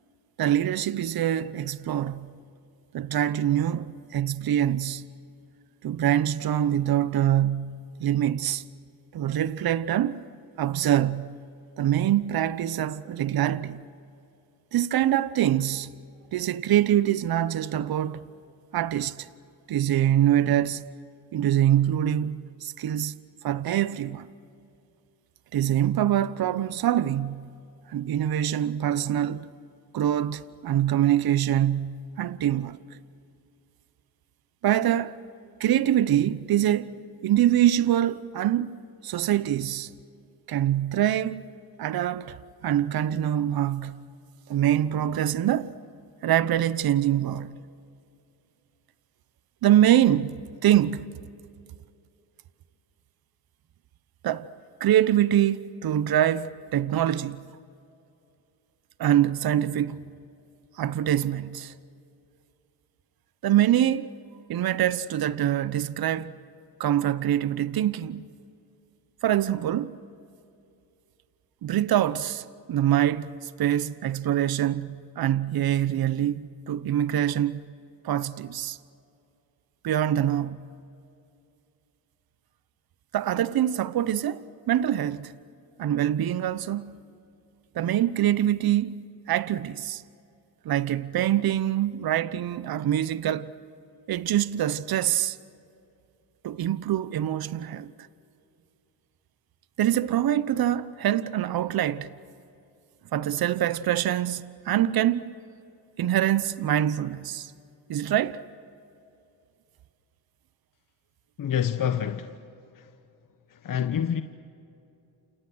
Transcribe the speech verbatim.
The leadership is a explore, the try to new experience, to brainstorm without uh, limits, to reflect and observe. The main practice of regularity. This kind of things, it is a creativity is not just about artists. It is a innovators into the inclusive skills for everyone. It is a empower problem solving and innovation, personal growth and communication and teamwork. By the creativity, it is a individual and societies can thrive, adapt, and continue mark the main progress in the rapidly changing world. The main thing, the creativity to drive technology and scientific advertisements. The many inventors to that uh, describe come from creativity thinking. For example, breathouts, the mind, space, exploration, and A I really to immigration positives beyond the norm. The other thing support is a mental health and well-being also. The main creativity activities like a painting, writing, or musical adjust the stress to improve emotional health. There is a provide to the health and outlet for the self-expressions and can enhance mindfulness. Is it right? Yes, perfect. And if we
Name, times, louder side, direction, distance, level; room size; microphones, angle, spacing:
voice 1, 0.4-2.4 2.9-3.9 4.1-5.1 5.8-8.6 9.1-10.2 10.6-11.4 11.8-13.9 14.7-15.9 16.3-18.2 18.7-19.3 19.7-20.9 21.3-23.2 23.4-24.3 25.5-27.6 27.9-29.5 29.9-32.8 34.6-35.2 35.6-37.0 37.2-39.9 40.5-41.4 41.8-44.1 44.5-45.7 46.2-47.6 49.6-51.1 54.2-54.5 54.8-57.5 59.0-60.0 60.8-61.7 63.4-64.1 64.5-66.3 66.8-68.3 69.2-70.0 71.6-77.6 78.0-78.8 79.8-80.7 83.1-85.3 85.8-87.0 87.7-89.0 89.3-90.0 90.6-93.5 94.1-95.4 96.4-97.9 99.8-102.1 103.1-105.4 106.0-107.5 107.9-108.4, right 11 dB, 50° right, 1.1 m, -24 dB
voice 2, 111.4-112.4 113.6-114.2, left 9 dB, 45° left, 1.3 m, -26 dB
29.5 x 28.5 x 6.4 m
supercardioid pair, 80°, 46 cm